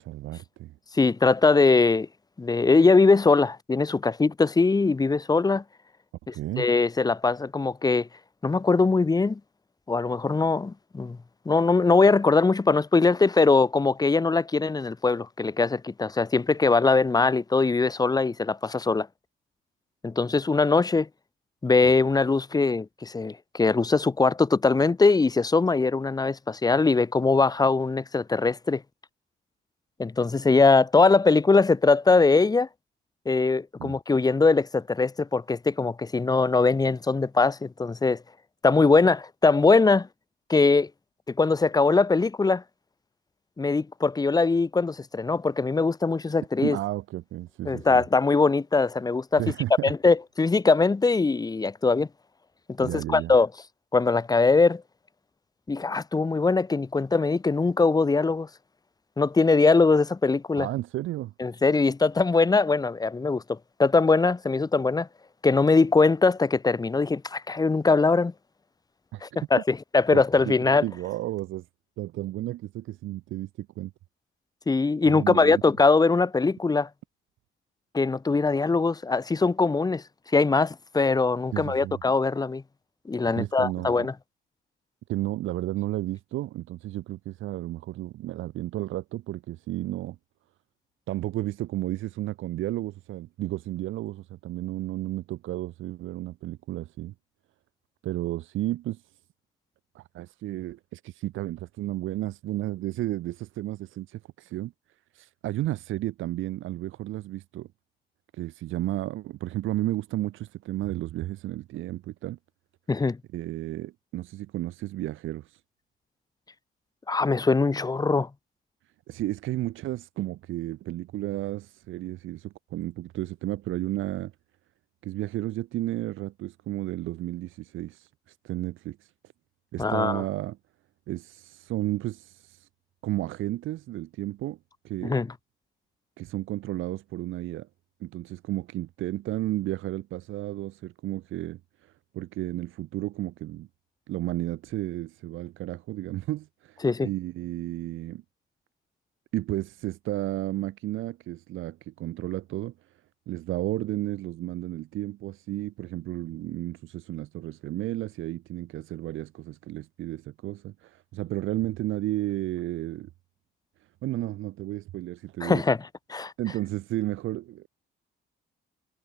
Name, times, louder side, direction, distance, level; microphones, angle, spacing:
voice 1, 0.0-0.8 6.3-6.7 21.8-21.9 33.8-33.9 46.6-48.0 49.4-49.9 52.8-53.3 60.6-61.3 69.1-69.2 70.1-71.7 72.0-73.9 75.0-75.6 81.5-82.0 83.4-84.1 85.1-90.2 91.1-97.1 98.0-99.2 99.9-104.7 105.1-107.7 108.3-112.4 113.3-115.6 119.1-124.3 125.0-129.1 129.7-130.6 131.1-132.7 133.0-134.6 134.8-135.2 136.2-137.7 138.0-143.7 144.1-148.2 149.3-152.7 153.3-163.1 164.0-165.6 166.4-167.7, right 15 dB, 85° right, 1.1 m, -33 dB
voice 2, 0.9-2.1 2.4-5.6 6.3-8.1 8.4-9.4 9.9-11.2 11.5-19.1 20.0-21.1 21.6-28.8 30.0-32.7 33.3-38.2 38.6-40.1 40.5-40.9 41.3-42.6 43.6-46.8 47.7-49.4 49.8-52.1 52.8-53.5 53.9-54.8 55.7-58.5 59.2-60.7 61.4-65.1 65.4-68.3 69.2-70.8 74.7-76.9 77.9-80.0 80.3-82.6 83.1-84.1 112.9-113.2 117.1-118.3 129.8-130.2 135.0-135.3 146.8-147.1 165.4-165.8 166.1-166.3, left 4 dB, 20° left, 0.9 m, -21 dB
cardioid pair, 90°, 20 cm